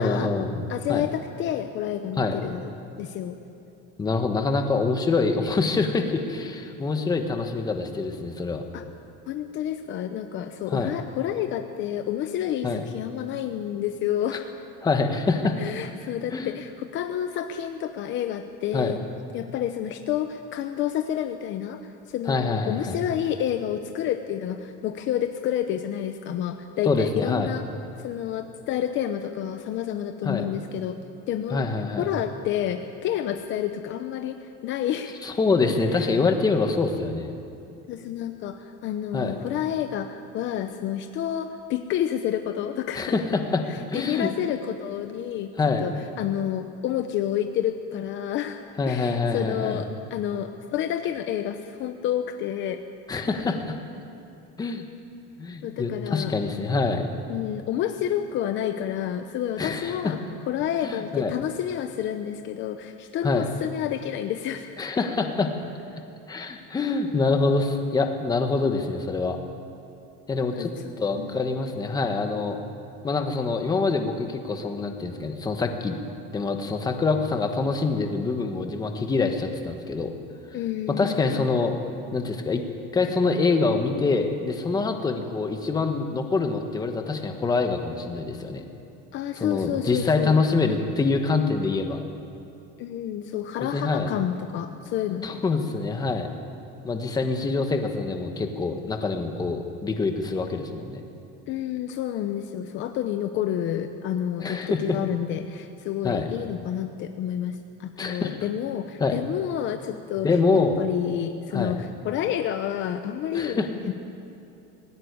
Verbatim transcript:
味わいたくてホラー映画見てるんですよ。なるほど、なかなか面白い面白い面白い楽しみ方してるですね、それは。あ、本当ですか。なんかそう、はい、ホラー映画って面白い作品あんまないんですよ。はい。そうだって他の作品とか映画って、はい、やっぱりその人を感動させるみたいな、その面白い映画を作るっていうのが目標で作られてるじゃないですか。まあ大体いろんなその伝えるテーマとかは様々だと思うんですけど、はい、でも、はいはいはい、ホラーってテーマ伝えるとかあんまりない。そうですね、確かに言われてみればそうですよね。そのなんかあの、はい、ホラー映画はその人をびっくりさせることとかビビらせることに、はい、あの重きを置いてるからそれだけの映画本当多くてだから確かにですね、はい、うん、面白くはないからすごい私はホラー映画って楽しみはするんですけど、はい、人におすすめはできないんですよね。なるほど、いや、なるほどですね、それは。いや、でもちょっとわかりますね。はい、あの、まあ、なんかその、今まで僕結構その、なんていうんですかね、そのさっきでも、その桜子さんが楽しんでる部分も自分は毛嫌いしちゃってたんですけど、うん、まあ、確かにその、なんていうんですか、一回その映画を見て、で、その後にこう、一番残るのって言われたら確かにホラー映画かもしれないですよね。あ、その、実際楽しめるっていう観点で言えば。うん、そう、ハラハラ感とか、そういうの。そうですね、はい。まあ実際日常生活でも結構中でもこうビクビクするわけですもんね。うん、そうなんですよ。そう後に残るあの時があるんですごいいいのかなって思います。あとでも、はい、でもちょっとでもやっぱりその、はい、ホラー映画はあんまり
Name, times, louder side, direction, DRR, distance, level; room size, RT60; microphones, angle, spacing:
voice 1, 0.0-0.6 0.9-1.1 2.2-2.4 4.0-8.6 10.7-10.9 12.6-12.8 14.8-15.6 16.3-16.5 18.7-18.9 22.3-23.0 26.8-27.5 30.2-30.4 31.5-32.1 35.2-37.3 39.1-39.4 42.9-43.6 43.9-44.3 45.6-45.8 48.8-49.8 53.1-53.8 54.6-54.8 55.4-57.1 59.6-60.1 60.8-61.3 63.2-63.5 64.8-65.5 66.3-69.4 70.3-70.7 71.0-72.6 73.0-76.0 76.3-80.1 80.9-81.7 82.1-82.6 82.9-88.6 89.4-92.0 93.7-94.2 95.2-96.3 96.8-101.0 104.4-105.0 106.0-106.3 108.0-108.4 109.0-109.2 110.2-110.8 111.5-111.7 113.3-113.7, left 4 dB, 15° left, 5 dB, 1.3 m, -25 dB
voice 2, 0.7-2.7 3.0-3.4 8.7-8.8 9.3-14.5 15.6-19.0 19.3-21.8 22.1-27.6 28.0-31.0 31.3-31.7 32.0-35.2 35.9-36.1 37.9-43.2 43.7-45.5 45.8-52.8 55.6-56.4 57.3-60.2 60.5-64.8 70.5-70.7 71.2-71.3 80.5-81.5 89.1-90.4 92.8-95.4 101.5-110.3 110.5-113.9, left 10 dB, 40° left, 7 dB, 0.9 m, -29 dB
19.5 x 17.0 x 9.6 m, 2.8 s
cardioid pair, 180°, 30 cm